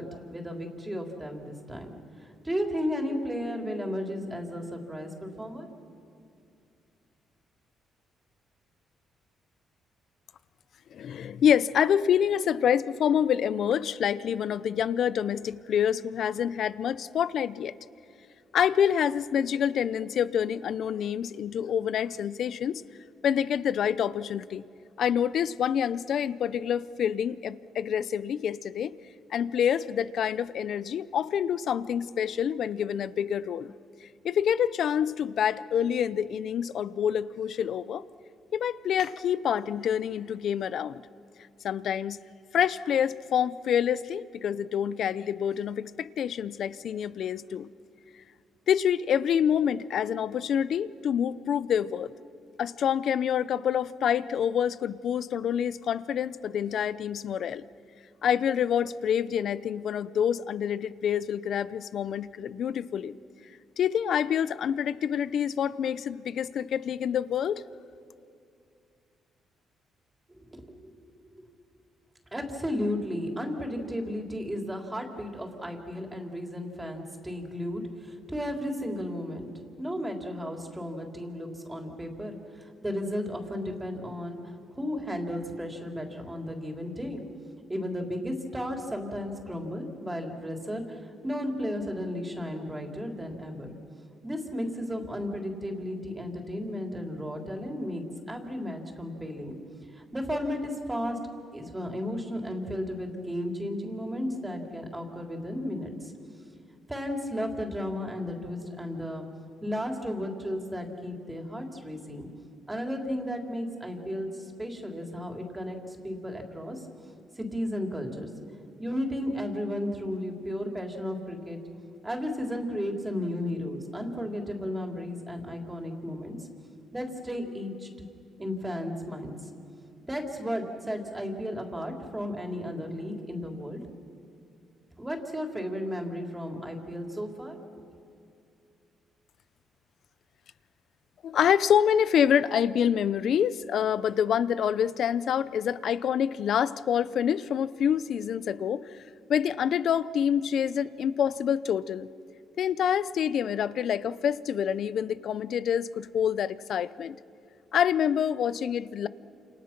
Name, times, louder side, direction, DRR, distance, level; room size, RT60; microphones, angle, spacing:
voice 1, 0.0-2.0 2.2-5.7 70.3-70.9 71.4-71.5 72.3-79.5 79.8-87.3 87.7-93.7 94.2-99.6 99.9-101.2 101.5-106.1 106.9-109.2 109.6-112.3 112.7-116.8 117.4-118.3 118.8-121.6 122.0-126.4 126.9-127.9 128.4-129.3 130.0-133.8 135.0-137.6, equal, 15° right, 2 dB, 3.6 m, -34 dB
voice 2, 10.9-17.7 18.5-22.8 23.2-24.6 25.0-29.0 29.3-33.7 34.0-38.0 38.5-41.0 41.6-42.2 42.5-47.7 48.7-52.1 52.6-57.6 58.2-63.2 63.8-67.6 141.2-149.0 149.3-152.1 152.6-157.2 157.7-159.1, left 8 dB, 65° left, 16 dB, 0.7 m, -27 dB
28.5 x 28.0 x 6.0 m, 2.5 s
cardioid pair, 90°, 0 cm